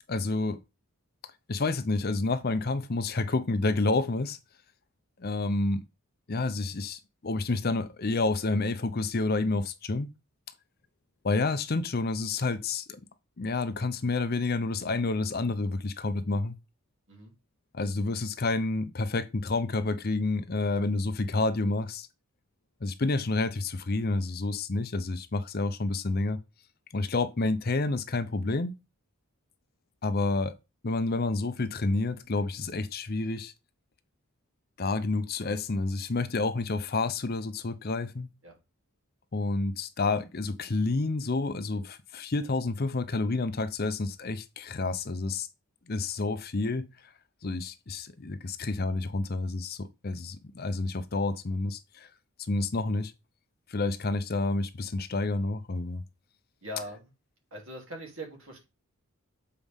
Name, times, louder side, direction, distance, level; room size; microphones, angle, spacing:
voice 1, 0.1-0.6 1.5-4.4 5.2-5.8 6.3-10.1 11.2-13.0 13.4-16.6 17.7-22.1 22.8-26.4 26.9-28.7 30.0-30.5 30.8-33.5 34.8-38.3 39.3-45.5 45.9-47.1 47.4-52.1 52.4-53.1 53.7-56.0, left 3 dB, 45° left, 0.6 m, -29 dB
voice 2, 56.6-57.1 57.5-58.6, equal, 60° right, 3.0 m, -41 dB
7.2 x 4.7 x 3.5 m
head